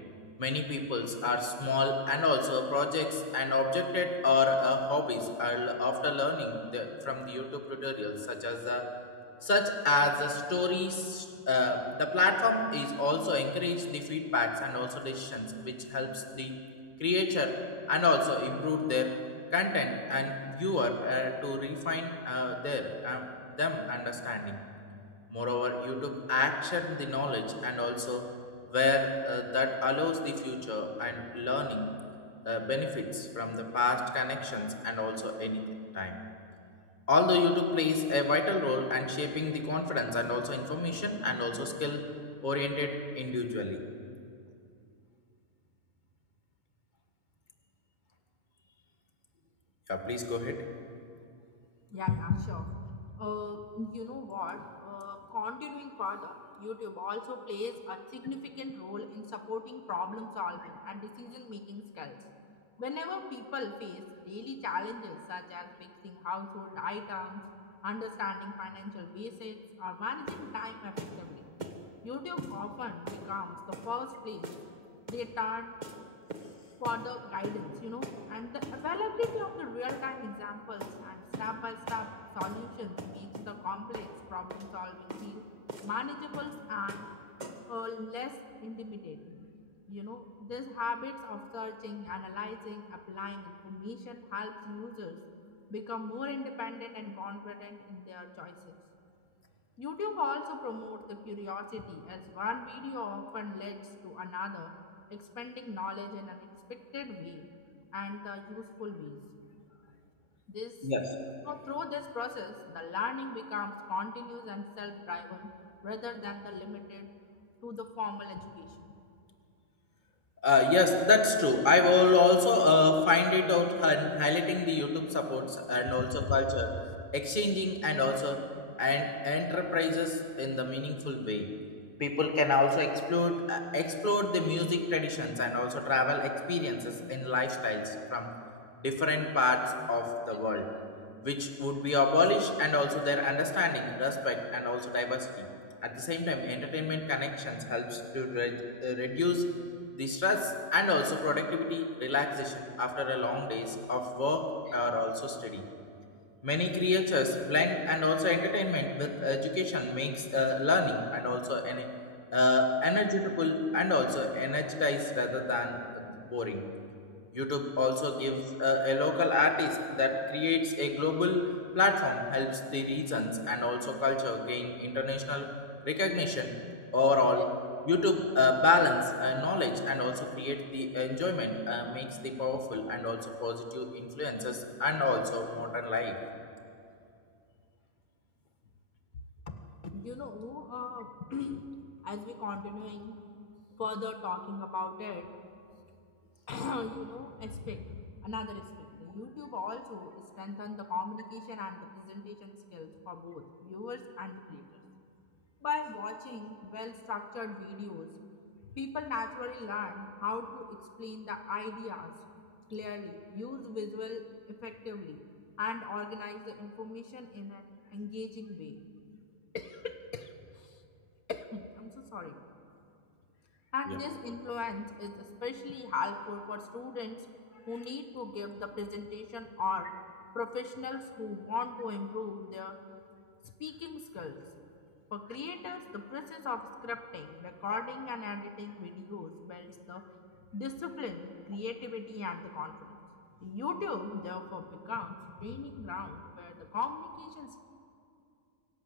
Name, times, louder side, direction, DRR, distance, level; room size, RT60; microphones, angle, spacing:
voice 1, 0.4-8.9 9.4-16.6 17.0-19.2 19.5-23.3 23.6-24.6 25.3-28.3 28.7-32.0 32.5-36.2 37.1-42.1 42.4-43.8 49.9-50.6 110.8-111.1 120.4-126.7 127.1-128.4 128.8-131.5 132.0-138.3 138.8-140.7 141.2-145.5 145.8-149.5 150.0-155.6 156.4-161.9 162.3-166.6 167.3-175.5 175.8-176.5 176.9-177.5 177.8-186.2 223.9-224.0, left 3 dB, 35° left, 5 dB, 1.8 m, -29 dB
voice 2, 51.9-52.7 53.2-62.2 62.8-67.4 67.8-71.4 72.0-74.6 75.1-75.7 76.8-82.1 82.3-85.4 85.8-87.1 87.7-88.3 88.6-89.5 89.9-95.2 95.7-98.8 99.8-104.7 105.1-107.5 107.9-109.2 110.5-110.7 111.4-115.5 115.8-117.1 117.6-118.9 126.3-126.4 162.9-163.0 182.5-182.6 189.9-191.6 192.0-193.1 193.8-195.3 196.5-204.6 205.6-208.1 208.6-212.1 212.7-215.2 215.6-218.8 219.5-220.8 221.3-222.4 223.7-227.2 227.7-229.9 230.3-232.8 233.4-234.4 235.1-240.0 240.5-242.9 243.4-247.6, left 5 dB, 85° left, 7 dB, 1.7 m, -39 dB
sound 1, 70.3-70.5 71.0-71.2 71.6-71.8 72.4-72.6 73.1-73.3 73.7-73.9 74.4-74.7 75.1-75.3 75.8-76.0 76.3-76.6 76.8-77.0 77.4-77.6 78.0-78.2 78.6-78.8 79.2-79.4 79.9-80.1 80.8-81.0 81.3-81.5 81.9-82.1 82.4-82.6 83.0-83.5 83.9-84.1 84.5-84.7 85.1-85.3 85.7-85.9 86.3-86.5 86.9-87.1 87.4-87.7, right 2 dB, 30° right, 1.7 m, -41 dB
26.0 x 17.5 x 8.0 m, 2.5 s
omnidirectional pair, 1.5 m